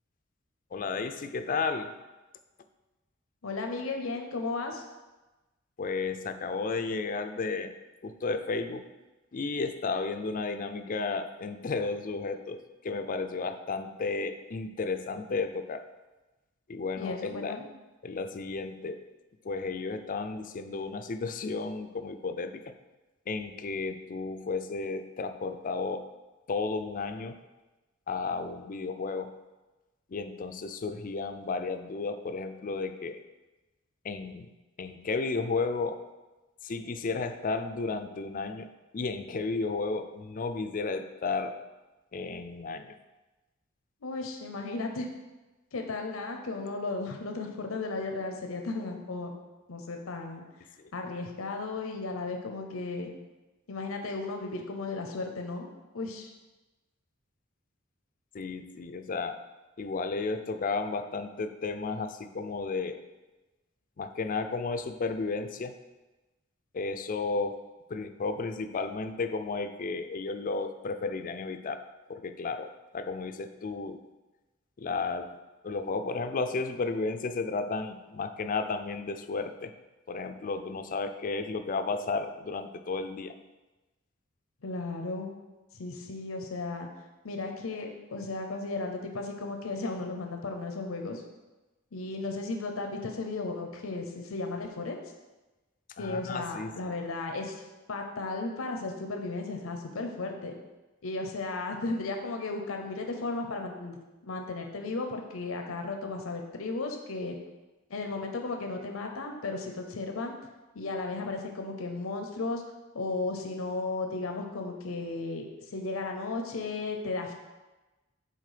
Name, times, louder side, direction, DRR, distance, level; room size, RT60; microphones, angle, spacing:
voice 1, 0.7-1.9 5.8-7.7 8.0-8.9 9.3-15.9 16.7-17.6 18.0-19.1 19.4-22.6 23.3-26.1 26.5-27.4 28.1-29.3 30.1-33.2 34.0-34.5 34.8-36.0 36.6-38.7 38.9-41.6 42.1-43.0 50.8-50.9 58.3-59.4 59.8-63.0 64.0-65.7 66.7-67.6 67.9-71.8 72.1-74.0 74.8-75.4 75.6-79.7 80.1-83.3 96.0-96.9, left 4 dB, 40° left, 9 dB, 0.4 m, -33 dB
voice 2, 3.4-4.8 17.0-17.6 44.0-45.1 45.7-49.3 49.7-50.4 50.9-53.2 53.7-55.7 55.9-56.3 84.6-85.3 85.7-86.9 87.2-91.2 91.9-95.0 96.0-100.5 101.0-107.4 107.9-110.3 110.7-112.6 112.9-117.3, left 3 dB, 85° left, 3 dB, 0.7 m, -35 dB
6.6 x 4.1 x 5.0 m, 1.1 s
head